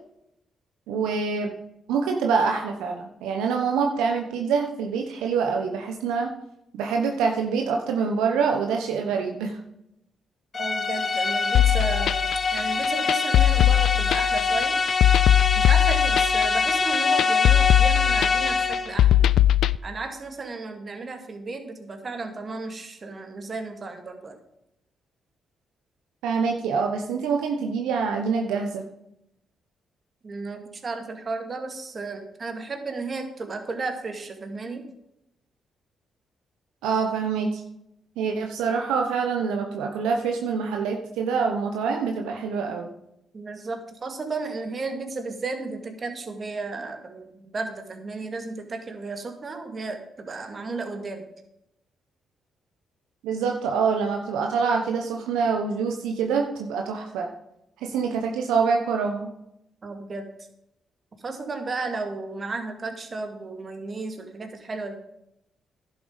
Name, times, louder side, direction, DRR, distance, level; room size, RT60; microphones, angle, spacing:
voice 1, 0.9-1.5 1.9-6.3 6.7-9.6 26.2-28.8 36.8-37.6 38.2-42.9 53.2-57.3 57.8-59.3, right 5 dB, 85° right, 2 dB, 1.1 m, -25 dB
sound 1, 10.5-19.0, left 4 dB, 45° left, 1.1 m, -24 dB
voice 2, 10.6-12.2 12.5-14.8 15.6-19.2 19.8-24.4 30.2-34.9 43.3-51.2 59.8-60.3 61.2-65.0, right 3 dB, 45° right, 5 dB, 2.3 m, -34 dB
sound 2, 11.5-19.8, left 12 dB, 75° left, 0.3 m, -20 dB
11.0 x 7.8 x 5.1 m, 0.83 s
supercardioid pair, 50°, 0 cm